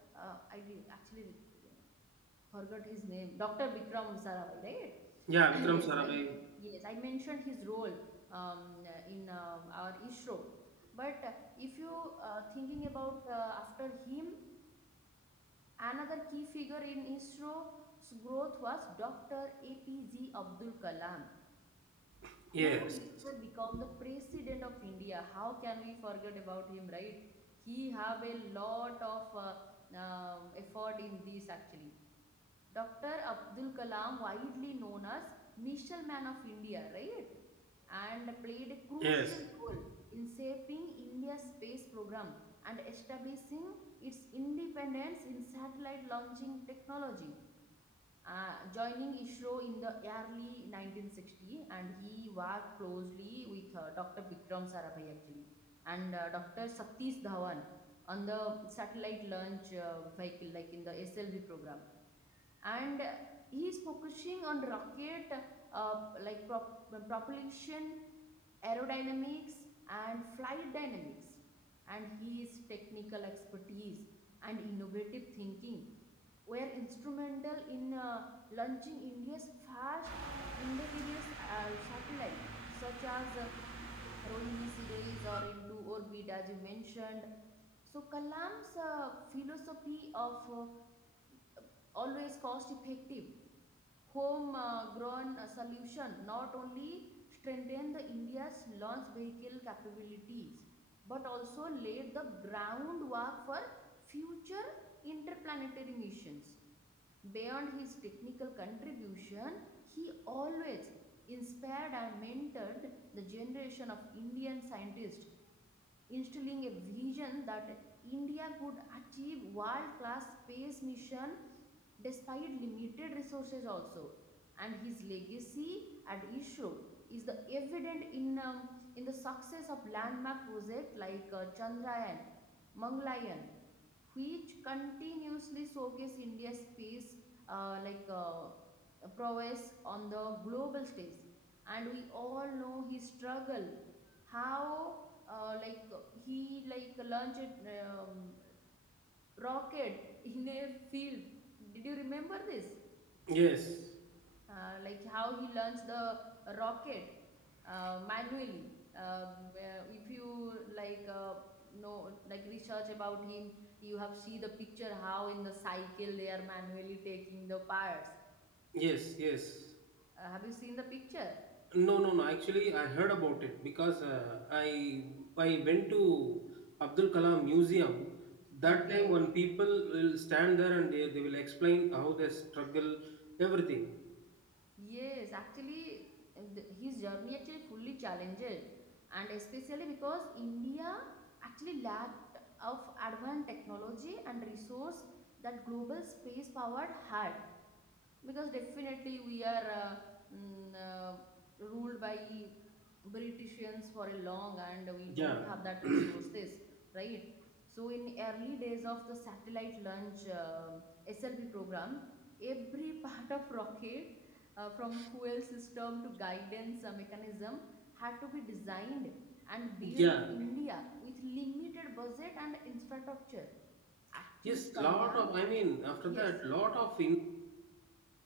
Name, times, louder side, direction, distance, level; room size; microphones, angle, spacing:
voice 1, 0.1-1.8 2.5-4.9 5.5-6.3 6.6-8.0 8.3-10.4 10.9-14.4 15.8-17.7 18.0-21.3 22.5-27.2 27.7-29.6 29.9-31.9 32.7-35.3 35.6-37.3 37.9-39.9 40.1-42.3 42.6-47.3 48.2-55.5 55.8-57.6 58.1-61.8 62.6-68.0 68.6-69.6 69.9-71.2 71.9-74.0 74.4-75.8 76.5-80.1 80.6-82.4 82.7-83.5 84.2-87.3 87.9-90.7 91.3-91.7 91.9-93.3 94.1-97.0 97.4-100.5 101.0-103.7 104.1-104.8 105.0-106.5 107.2-109.6 109.9-110.9 111.3-115.2 116.1-117.8 118.0-121.4 122.0-124.1 124.6-126.8 127.1-128.7 129.0-132.2 132.7-133.5 134.1-137.1 137.5-138.6 139.0-141.2 141.7-143.7 144.3-145.0 145.3-148.5 149.4-151.3 151.6-152.7 154.5-157.1 157.6-163.6 163.8-168.1 170.2-171.4 178.6-179.2 184.8-186.1 186.4-188.6 189.1-191.1 191.4-195.0 195.4-197.4 198.2-200.0 200.3-201.2 201.6-202.5 203.0-206.5 206.9-207.3 207.7-212.0 212.4-217.6 217.9-219.2 219.5-223.5 224.1-225.3 226.1-226.3, right 1 dB, 10° right, 0.6 m, -44 dB
voice 2, 5.3-6.3 22.2-22.9 24.3-24.4 39.0-39.3 153.3-153.8 168.7-169.6 171.7-176.4 176.8-178.1 178.5-183.0 183.4-183.9 205.2-205.5 205.8-206.1 219.8-220.3 224.4-227.2, right 5 dB, 60° right, 0.5 m, -32 dB
sound 1, 80.0-85.4, right 2 dB, 75° right, 1.4 m, -47 dB
13.5 x 6.7 x 2.8 m
head